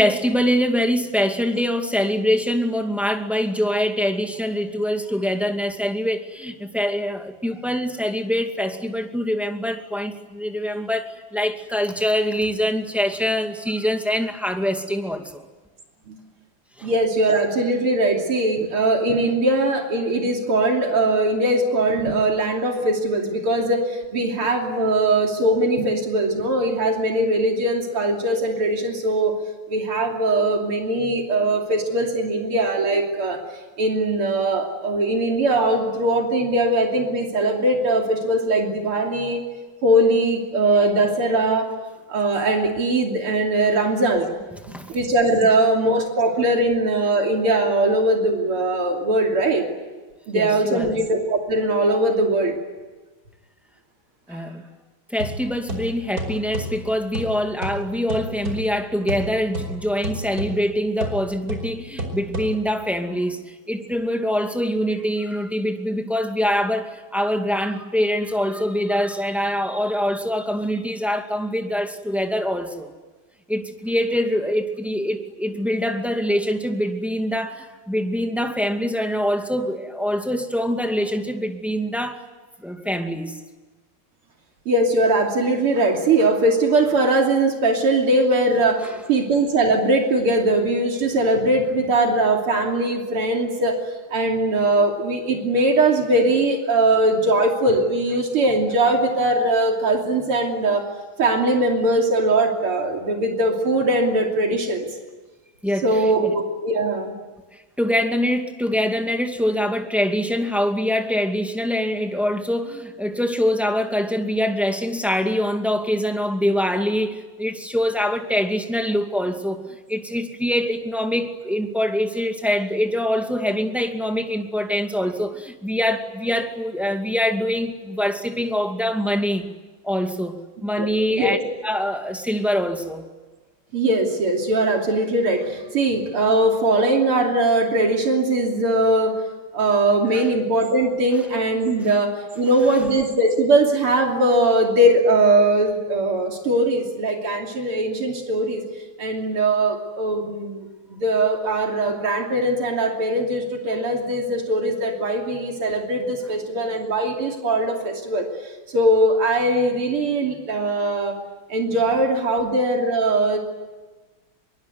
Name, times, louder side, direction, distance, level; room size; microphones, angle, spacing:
voice 1, 0.0-15.4 16.8-16.9 44.6-44.9 50.3-51.0 54.3-54.6 55.1-72.9 73.5-82.2 82.6-83.3 88.8-88.9 105.6-106.3 107.8-119.6 119.9-129.5 129.8-130.4 130.6-131.4 131.6-133.1 140.1-140.3, equal, ahead, 2.0 m, -24 dB
voice 2, 16.8-23.8 24.1-29.3 29.7-33.4 33.8-39.4 39.8-41.7 42.1-44.3 44.9-49.6 50.3-52.6 84.7-93.8 94.1-100.8 101.2-104.9 105.8-107.1 130.8-131.4 133.7-139.2 139.5-148.6 149.0-158.3 158.7-161.2 161.5-163.4, right 1 dB, 90° right, 3.8 m, -20 dB
sound 1, 55.2-62.9, right 1 dB, 45° right, 5.5 m, -32 dB
25.5 x 23.0 x 9.6 m
omnidirectional pair, 2.4 m